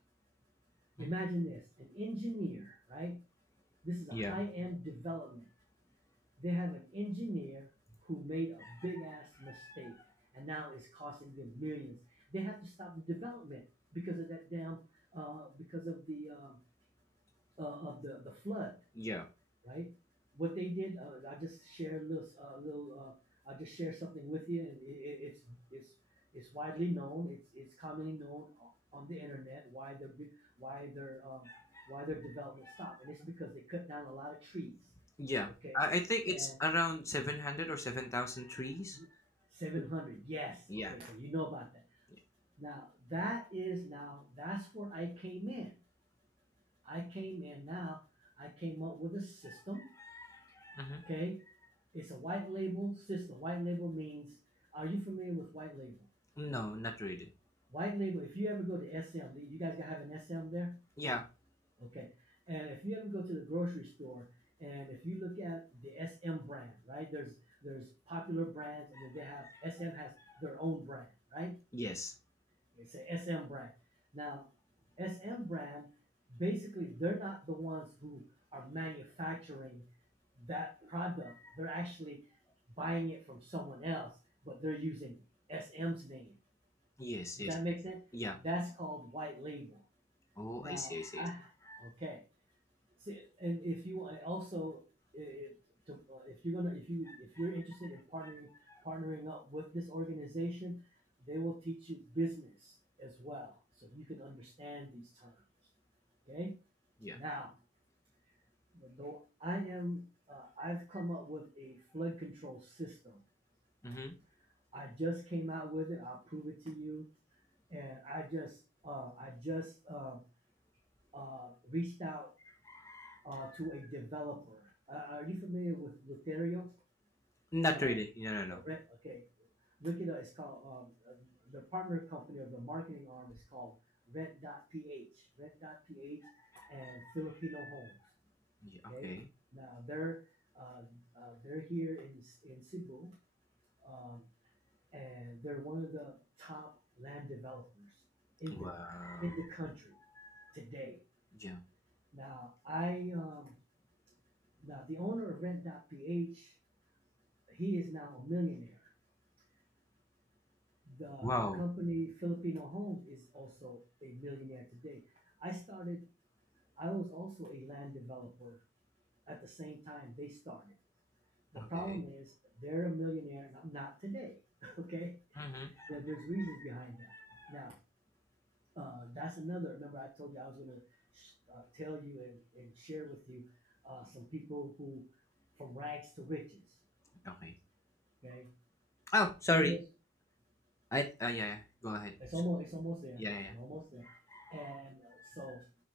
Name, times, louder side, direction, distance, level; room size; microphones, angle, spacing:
voice 1, 1.0-3.2 3.8-5.5 6.4-7.7 8.0-10.0 10.3-12.0 12.3-13.6 13.9-14.8 15.1-16.6 17.6-18.8 19.6-19.9 20.3-23.2 23.5-25.9 26.3-30.3 30.6-31.5 31.9-34.8 35.6-35.8 36.3-36.6 38.9-39.1 39.5-41.7 42.6-45.7 46.8-48.0 48.4-49.9 51.1-51.4 51.9-54.4 54.7-56.0 57.7-60.8 61.8-62.1 62.5-64.3 64.6-67.4 67.6-70.1 70.4-71.6 72.8-73.7 74.1-74.5 75.0-75.9 76.3-78.2 78.5-79.8 80.4-82.2 82.8-84.2 84.4-85.2 85.5-86.3 87.4-88.0 88.4-89.8 90.6-91.5 91.8-92.2 93.0-94.8 95.1-95.5 95.9-98.5 98.8-100.8 101.3-105.3 106.3-106.6 107.1-107.5 108.7-113.2 114.7-117.0 117.7-120.2 121.1-122.3 123.2-126.7 127.7-127.9 128.5-129.2 129.8-133.7 134.1-136.2 136.7-137.9 138.9-139.2 139.5-140.2 140.5-140.9 141.1-143.2 143.8-144.2 144.9-147.9 148.4-148.7 149.2-149.9 150.5-151.0 152.1-153.5 154.6-156.5 157.5-158.7 160.9-165.0 165.4-166.1 166.8-168.6 169.3-170.7 171.5-172.3 172.6-175.5 175.9-177.1 177.5-177.7 178.8-180.8 181.1-183.5 183.8-185.1 185.6-186.6 188.2-188.5 189.5-189.8 192.2-194.1 194.5-195.6, right 1 dB, 30° right, 1.3 m, -41 dB
voice 2, 9.5-9.8 19.0-19.3 31.5-31.9 35.2-39.0 40.7-40.9 50.0-51.1 56.4-57.3 61.0-61.2 69.4-69.6 71.7-72.1 87.0-87.5 88.1-88.4 90.4-91.2 91.7-91.9 98.2-98.3 107.0-107.2 113.8-114.2 122.7-123.2 127.5-128.6 136.6-137.1 137.6-137.7 138.6-139.3 148.5-149.3 150.2-150.5 151.4-151.6 161.2-161.6 171.5-172.0 175.4-175.9 177.1-177.5 187.2-187.5 189.1-189.7 190.9-192.2 193.2-193.5 194.3-194.8 195.2-195.4, left 1 dB, 15° left, 1.1 m, -37 dB
6.8 x 5.3 x 4.3 m
head